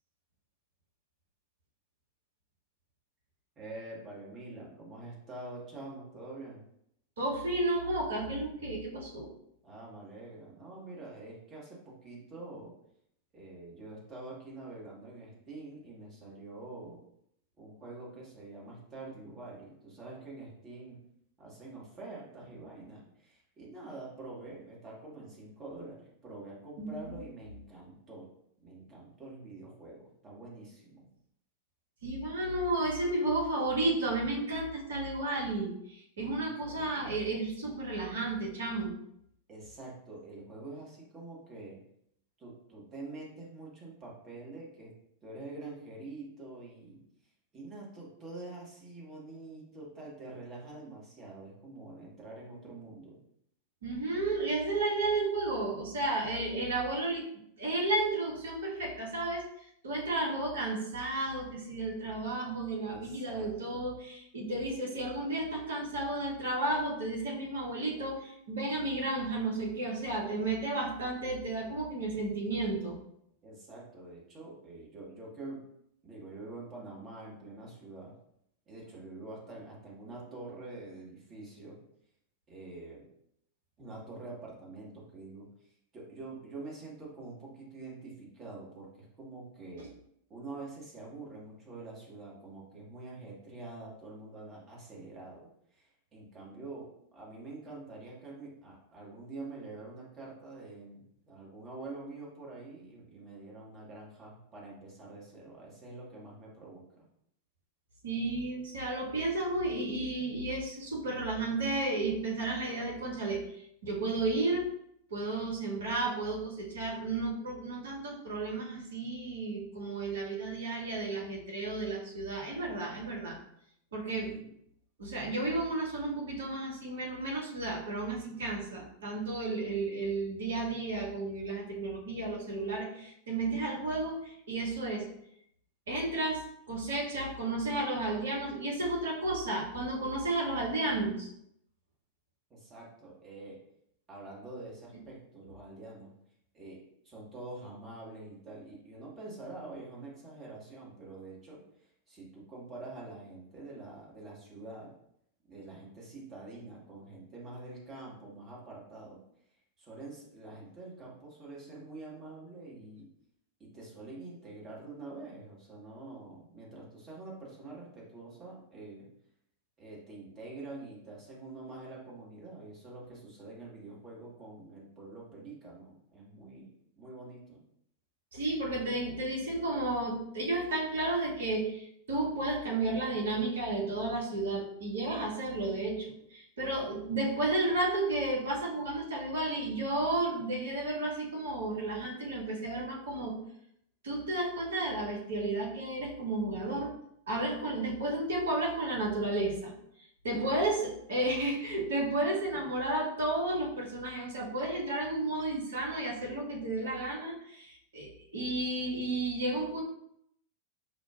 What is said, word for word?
Eh, para Milan, ¿cómo has estado, chamo? ¿Todo bien? Todo fino, Boca, ¿qué es lo que? ¿Qué pasó? Ah, me alegra. No, mira, es que hace poquito eh, yo estaba aquí navegando en Steam y me salió un juego que se llama Stardew Valley. Tú sabes que en Steam hacen ofertas y vainas. Y nada, probé, está como en cinco dólares. Probé a comprarlo y me encantó. Me encantó el videojuego, está buenísimo. Sí, mano, ese es mi juego favorito. A mí me encanta Stardew Valley. Es una cosa, e- es súper relajante, chamo. Exacto, el juego es así como que tú, tú te metes mucho en papel de que tú eres el granjerito y, y nada, to- todo es así bonito, tal, te relaja demasiado, es como entrar en otro mundo. Ujú, esa es la idea del juego. O sea, el, el abuelo li- es la introducción perfecta, ¿sabes? Tú entras al juego cansado, que si del trabajo, de la vida, de Exacto. todo, y te dice, si algún día estás cansado del trabajo, te dice el mismo abuelito, ven a mi granja, no sé qué. O sea, te mete bastante, te da como que en el sentimiento. Exacto, de hecho, eh, yo, yo que digo, yo vivo en Panamá, en plena ciudad, y de hecho yo vivo hasta, en- hasta en una torre de, de edificio, eh, una torre de apartamentos que digo, yo, yo, yo me siento como un poquito identificado porque es como que uno a veces se aburre mucho de la ciudad, como que es muy ajetreada, todo el mundo anda acelerado. En cambio, a mí me encantaría que almi- a- algún día me llegara una carta de, de algún abuelo mío por ahí y, y me diera una granja para empezar de cero. A veces es lo que más me provoca. Sí, o sea, lo piensas muy y, y- y es súper relajante y pensar en la idea de, cónchale, yo puedo ir, puedo sembrar, puedo cosechar, no, pro- no tantos problemas así como en la vida diaria del ajetreo de la ciudad. Es verdad, es verdad. Porque, o sea, yo vivo en una zona un poquito más así, menos, menos ciudad, pero aún así cansa. Tanto el, el, el día a día con la tecnología, los celulares, te metes al juego y eso es. Entras, cosechas, conoces a los aldeanos y esa es otra cosa, cuando conoces a los aldeanos. Exacto. Eh, hablando de ese aspecto, los aldeanos eh, son todos amables y tal. Y, y uno pensará, oye, es una exageración, pero de hecho, si tú comparas a la gente de la, de la ciudad, de la gente citadina, con gente más del campo, más apartado, suelen, s- la gente del campo suele ser muy amable y, y te suelen integrar de una vez. O sea, no, mientras tú seas una persona respetuosa, eh, eh, te integran y te hacen uno más de la comunidad. Y eso es lo que sucede en el videojuego con el pueblo pelícano. Es muy, muy bonito. Sí, porque te, te dicen como, ellos están claros de que tú puedes cambiar la dinámica de toda la ciudad y llegas a hacerlo, de hecho. Pero después del rato que pasas jugando Stardew Valley, yo dejé de verlo así como relajante y lo empecé a ver más como tú te das cuenta de la bestialidad que eres como jugador. Hablas con, después de un tiempo hablas con la naturaleza. Te puedes, eh, te puedes enamorar a todos los personajes, o sea, puedes entrar en un modo insano y hacer lo que te dé la gana. eh, Y, y llega un punto.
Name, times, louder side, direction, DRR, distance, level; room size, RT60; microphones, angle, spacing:
voice 1, 3.6-6.6 9.6-12.7 13.3-17.0 17.6-21.0 21.4-28.3 28.6-31.1 36.2-37.0 39.5-41.8 42.4-44.9 45.2-47.0 47.5-53.2 62.9-63.9 73.4-75.6 76.0-78.1 78.7-81.8 82.5-83.0 83.8-89.9 90.3-107.1 124.2-124.4 142.5-143.6 144.1-146.1 146.5-154.9 155.4-159.2 159.8-163.1 163.6-169.1 169.8-177.6 200.3-200.4 202.5-202.7, right 2 dB, 25° right, -4 dB, 1.4 m, -46 dB
voice 2, 7.2-9.3 26.8-27.1 32.0-39.0 53.8-57.3 57.6-59.4 59.8-73.0 89.8-89.9 108.0-113.5 113.8-114.7 115.1-123.4 123.9-124.5 125.0-135.1 135.9-136.4 136.7-141.3 178.3-193.4 194.0-196.9 197.3-199.7 200.2-209.8, right 2 dB, 60° right, -2 dB, 1.0 m, -32 dB
5.6 x 2.4 x 2.4 m, 0.72 s
figure-of-eight pair, 90°, 0 cm